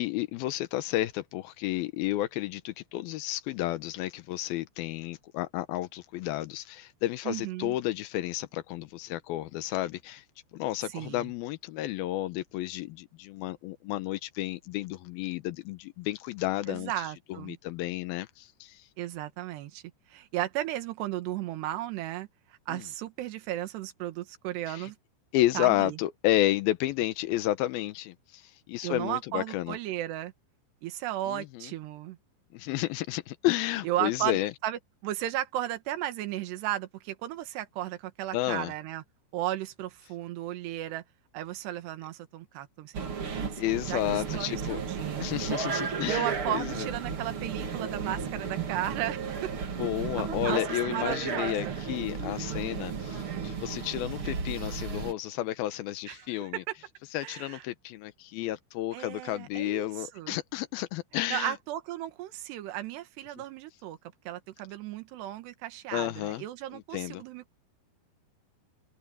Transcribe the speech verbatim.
E e você está certa, porque eu acredito que todos esses cuidados, né, que você tem, a a autocuidados, devem fazer Uhum. toda a diferença para quando você acorda, sabe. Tipo, nossa, acordar Sim. muito melhor depois de de de uma u uma noite bem bem dormida, de de bem cuidada antes de Exato. dormir também, né. Exatamente. E até mesmo quando eu durmo mal, né, a Hum. super diferença dos produtos coreanos tá ali. Exato. É, independente exatamente. Isso Eu é não muito acordo com bacana. olheira. Isso é Uhum. ótimo. Eu Pois acordo, é. sabe, você já acorda até mais energizada, porque quando você acorda com aquela Hã. cara, né, olhos profundo, olheira, aí você olha e fala: "Nossa, eu tô um caco, tô me sentindo péssima", já Exato, destrói o tipo seu dia. Eu acordo tirando aquela película da máscara da cara. Boa. Olha, Nossa, eu isso é imaginei maravilhosa. aqui a cena de você tirando um pepino, assim, do rosto, sabe aquelas cenas de filme? Você vai tirando um pepino aqui, a touca do É, é cabelo. isso. Não, a touca eu não consigo. A minha filha dorme de touca, porque ela tem o cabelo muito longo e cacheado, né, Aham, eu já não consigo entendo. dormir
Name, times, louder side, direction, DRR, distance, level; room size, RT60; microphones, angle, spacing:
voice 1, 0.0-10.2 10.5-18.9 22.7-22.8 24.7-24.9 25.3-29.8 31.3-31.7 32.5-34.5 38.3-38.7 43.6-44.8 45.2-46.9 49.8-56.6 57.1-61.5 65.9-66.4 66.7-67.2, left 15 dB, 85° left, 2.1 m, -31 dB
voice 2, 7.2-7.8 10.9-11.3 16.7-17.6 19.0-19.8 20.1-22.3 22.7-25.0 25.5-26.0 28.8-30.3 30.8-32.2 33.8-39.0 39.3-41.0 41.3-45.3 46.1-49.5 50.2-50.6 50.8-51.8 56.1-56.6 57.2-57.6 58.9-60.4 61.1-64.0 64.3-67.5, right 13 dB, 70° right, 3.4 m, -35 dB
sound 1, 42.9-55.1, right 6 dB, 40° right, 2.1 m, -34 dB
open air
omnidirectional pair, 5.5 m